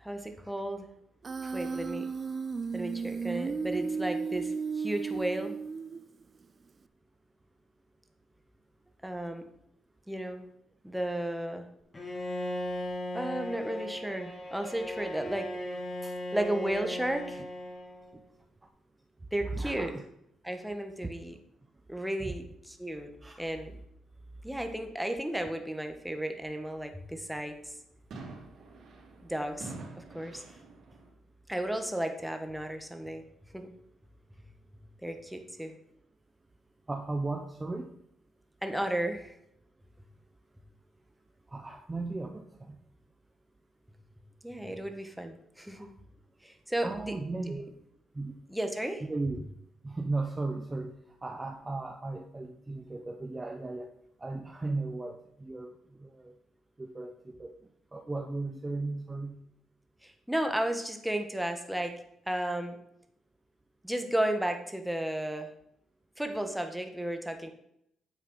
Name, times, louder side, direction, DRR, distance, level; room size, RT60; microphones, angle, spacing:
voice 1, 0.0-0.9 1.4-2.1 2.7-5.6 9.0-9.4 10.1-10.4 10.8-11.7 13.1-15.5 16.3-17.4 19.3-19.9 20.4-21.3 21.9-23.1 23.4-23.7 24.4-27.8 29.2-30.4 31.5-33.2 33.5-33.7 35.0-35.8 38.6-39.4 44.4-45.9 46.4-47.1 47.5-47.6 48.5-49.0 60.0-61.9 62.3-62.8 63.8-65.5 66.2-67.5, right 1 dB, 5° right, 5 dB, 1.6 m, -34 dB
Human voice, 1.2-6.2, right 5 dB, 35° right, 0.5 m, -34 dB
Bowed string instrument, 11.9-18.2, left 1 dB, 25° left, 2.9 m, -37 dB
voice 2, 19.4-20.0 21.0-21.1 22.2-22.3 23.2-23.5 30.3-30.6 36.9-37.9 41.5-42.8 45.8-45.9 46.8-47.7 48.1-48.4 49.0-49.5 49.8-50.9 51.2-53.9 54.2-55.7 56.0-56.3 56.8-57.5 57.9-59.4, right 3 dB, 20° right, 4 dB, 1.0 m, -36 dB
sound 1, 28.1-31.1, right 3 dB, 60° right, 3.8 m, -46 dB
9.6 x 7.3 x 5.7 m, 0.75 s
cardioid pair, 90°, 0 cm